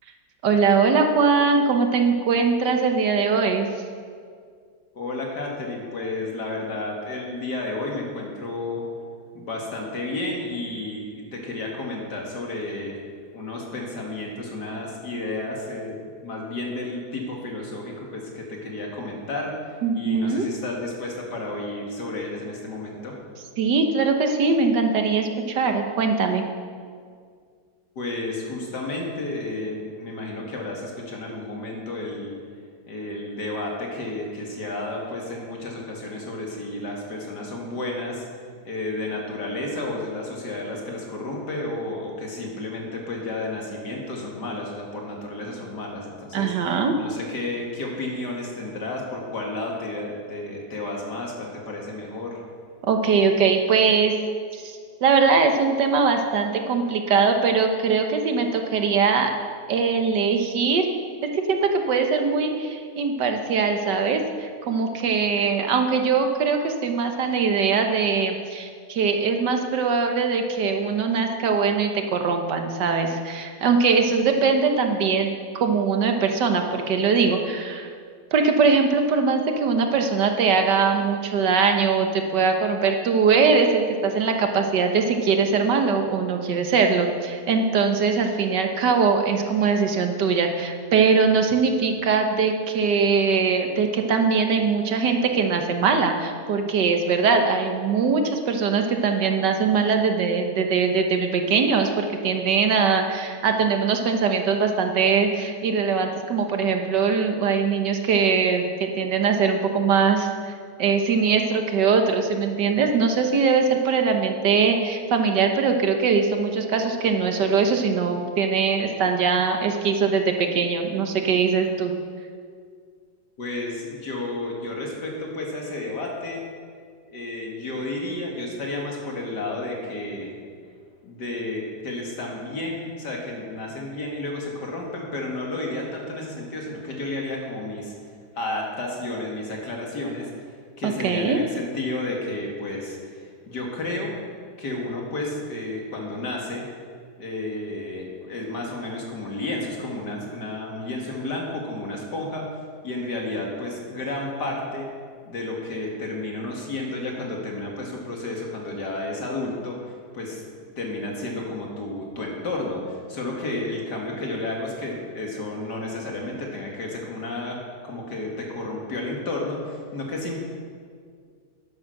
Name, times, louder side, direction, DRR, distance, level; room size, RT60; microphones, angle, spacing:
voice 1, 0.4-3.7 19.8-20.4 23.6-26.5 46.3-46.9 52.8-54.1 54.5-59.3 59.7-60.9 61.2-75.3 75.6-77.9 78.3-110.5 110.8-121.9 140.8-141.4, right 5 dB, 85° right, 5 dB, 1.7 m, -21 dB
voice 2, 4.9-8.8 9.3-13.0 13.3-16.0 16.2-19.6 19.9-23.1 28.0-32.3 32.9-38.3 38.6-52.4 123.4-126.4 127.1-130.3 131.0-137.9 138.3-140.3 140.8-144.1 144.6-146.7 147.2-152.5 152.8-154.9 155.3-160.4 160.8-170.4, left 2 dB, 75° left, -1 dB, 2.7 m, -32 dB
10.5 x 10.5 x 6.5 m, 2.1 s
omnidirectional pair, 1.8 m